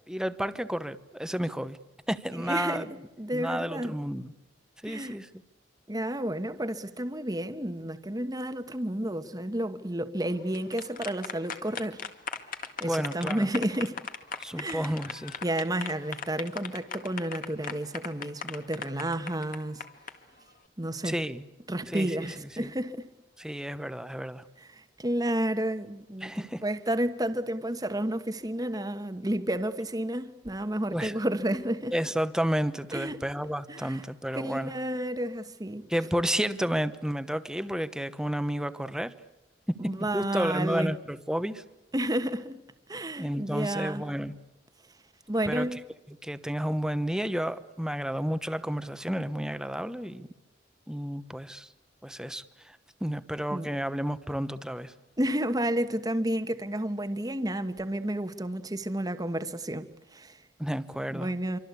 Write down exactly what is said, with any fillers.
Ir al parque a correr. Ese es mi hobby. Nada, De nada del otro verdad. mundo. Sí, sí, sí. Ah, bueno, por eso está muy bien. No es que no es nada del otro mundo. O sea, es lo, lo- el bien que hace para la salud correr. Eso Bueno, está muy claro. bien. Supongo, sí. Y además, al estar en contacto con la naturaleza también, supongo, te relajas, no sé, Sí, sí, sí, respiras. sí, sí. Sí, es verdad, es verdad. Claro, después de estar en tanto tiempo encerrado en una oficina, nada, limpiando oficinas, nada mejor que Pues correr. exactamente, te despejas bastante, pero bueno. Claro, es así. Que por cierto, me, me tengo que ir porque quedé con un amigo a correr. Justo hablando de Vale. nuestros hobbies. Entonces, Ya. bueno, espero Bueno, que, que tengas un buen día. Yo me agradó mucho la conversación, eres muy agradable y, y pues, pues eso. Espero que hablemos pronto otra vez. vale, tú también que tengas un buen día y nada, a mí también me gustó muchísimo la conversación. De acuerdo. Bueno.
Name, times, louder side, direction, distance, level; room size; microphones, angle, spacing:
voice 1, 0.1-1.8 2.1-2.9 3.3-4.3 4.8-5.3 12.8-13.5 14.4-15.4 21.0-21.4 21.9-22.3 22.6-22.7 23.4-24.4 26.2-26.6 30.9-31.2 31.5-31.6 31.9-34.7 35.9-39.1 39.7-39.8 40.1-41.6 43.2-44.4 45.5-45.7 46.2-50.3 50.9-51.7 52.0-54.9 60.6-61.3, equal, 5° right, 1.0 m, -31 dB
voice 2, 2.3-3.9 4.8-5.2 5.9-12.0 12.8-14.0 14.6-15.0 15.4-19.8 20.8-21.2 21.7-23.1 24.6-31.9 32.9-33.2 33.7-34.0 34.3-35.8 39.8-40.9 41.9-42.6 42.9-44.1 45.3-45.8 53.5-53.7 55.2-59.8 60.1-60.4 61.1-61.6, right 1 dB, 20° right, 1.3 m, -31 dB
sound 1, 10.4-20.1, left 6 dB, 45° left, 1.9 m, -38 dB
26.5 x 24.5 x 8.3 m
head